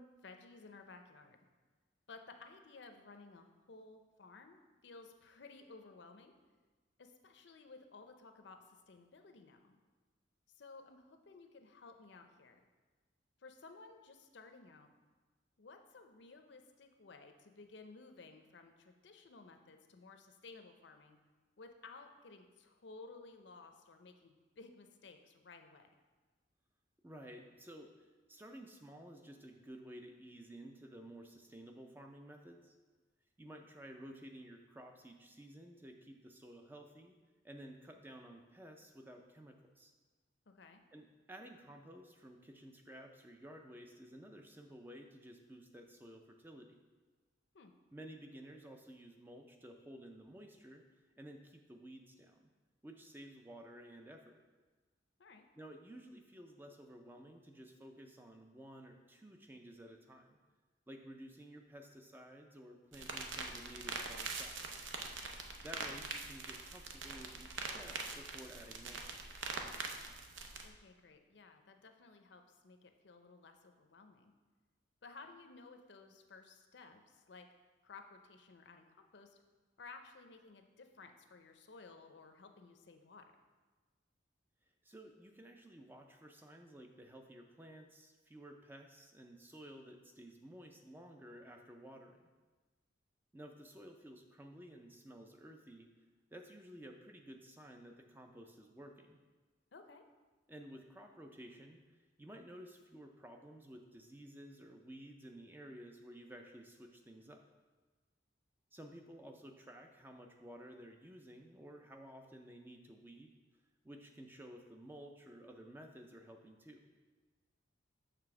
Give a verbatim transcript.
veggies in our backyard. But the idea of running a whole farm feels pretty overwhelming, especially with all the talk about sustainability now. So I'm hoping you can help me out here. For someone just starting out, what's a realistic way to begin moving from traditional methods to more sustainable farming without getting totally lost or making big mistakes right away? Right, so starting small is just a good way to ease into the more sustainable farming methods. You might try rotating your crops each season to keep the soil healthy and then cut down on pests without chemicals. Okay. And adding compost from kitchen scraps or yard waste is another simple way to just boost that soil fertility. Hmm. Many beginners also use mulch to hold in the moisture and then keep the weeds down, which saves water and effort. All right. Now, it usually feels less overwhelming to just focus on one or two changes at a time, like reducing your pesticides or planting some of the native crops. That way, you can get comfortable with each step before adding more. Okay, great. Yeah, that definitely helps make it feel a little less overwhelming. But how do you know if those first steps, like crop rotation or adding compost, are actually making a difference for your soil or helping you save water? So you can actually watch for signs like the healthier plants, fewer pests, and soil that stays moist longer after watering. Now, if the soil feels crumbly and smells earthy, that's usually a pretty good sign that the compost is working. Okay. And with crop rotation, you might notice fewer problems with diseases or weeds in the areas where you've actually switched things up. Some people also track how much water they're using or how often they need to weed, which can show if the mulch or other methods are helping too.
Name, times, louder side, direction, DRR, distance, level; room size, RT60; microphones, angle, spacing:
voice 1, 0.0-1.4 2.1-6.3 7.0-9.7 10.5-12.6 13.4-14.9 15.6-21.2 21.6-25.9 40.5-40.8 47.5-47.7 55.2-55.5 70.6-74.3 75.0-77.5 77.8-79.4 79.8-83.2 99.7-100.0, left 3 dB, 65° left, 6 dB, 0.6 m, -56 dB
voice 2, 27.0-32.8 33.4-37.1 37.4-39.9 40.9-46.8 47.9-50.8 51.2-52.4 52.8-54.4 55.6-60.4 60.9-64.8 65.6-69.1 84.8-92.2 93.3-95.9 96.3-99.2 100.5-107.4 108.7-113.3 113.8-116.9, right 1 dB, 10° right, 4 dB, 0.3 m, -54 dB
sound 1, 62.9-70.7, right 4 dB, 75° right, 0.6 m, -44 dB
6.8 x 3.3 x 5.9 m, 1.3 s
head